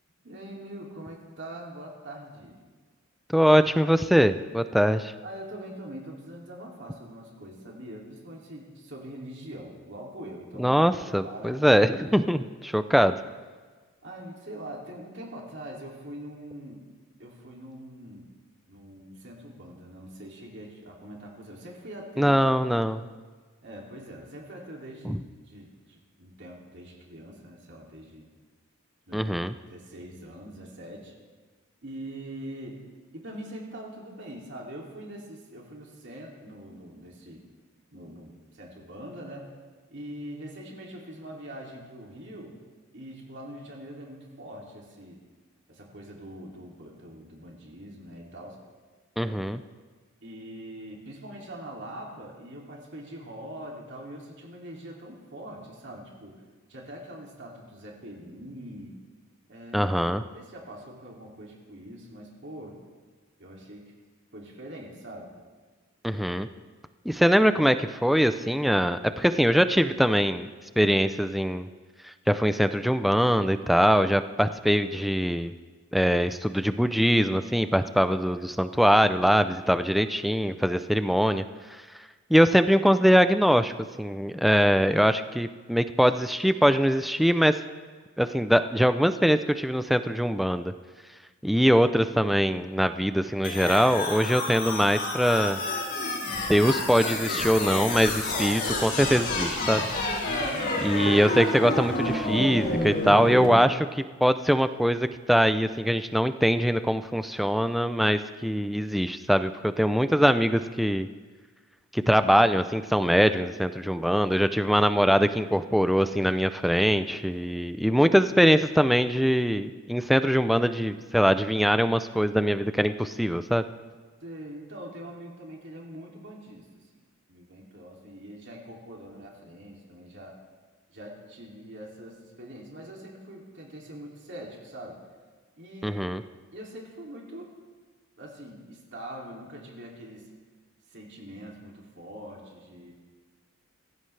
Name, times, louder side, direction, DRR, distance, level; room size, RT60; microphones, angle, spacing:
voice 1, 0.2-2.6 5.2-10.7 11.0-11.8 14.0-16.8 17.2-18.3 18.7-22.3 23.0-23.1 23.6-28.3 29.1-29.3 29.7-31.2 31.8-32.8 33.1-37.4 37.9-39.5 39.9-42.6 42.9-45.2 45.7-48.6 49.2-49.5 50.2-56.4 56.7-59.0 59.5-59.9 60.3-62.8 63.4-63.9 64.3-65.3 100.4-100.9 124.2-126.9 127.3-130.4 130.9-135.0 135.6-136.1 136.5-137.6 138.2-140.3 140.9-142.9, right 1 dB, 55° right, -2 dB, 2.7 m, -43 dB
voice 2, 3.3-5.1 10.6-13.1 22.2-23.0 25.0-25.2 29.1-29.5 49.2-49.6 59.7-60.2 66.0-66.5 67.0-70.5 70.8-71.7 72.0-75.5 75.9-81.4 82.3-83.7 84.0-87.6 88.2-90.7 91.4-95.6 96.3-99.8 100.8-111.1 111.9-123.6 135.8-136.2, equal, ahead, 10 dB, 0.5 m, -22 dB
sound 1, 93.4-103.5, left 2 dB, 50° left, 4.9 m, -29 dB
23.5 x 16.0 x 3.4 m, 1.4 s
head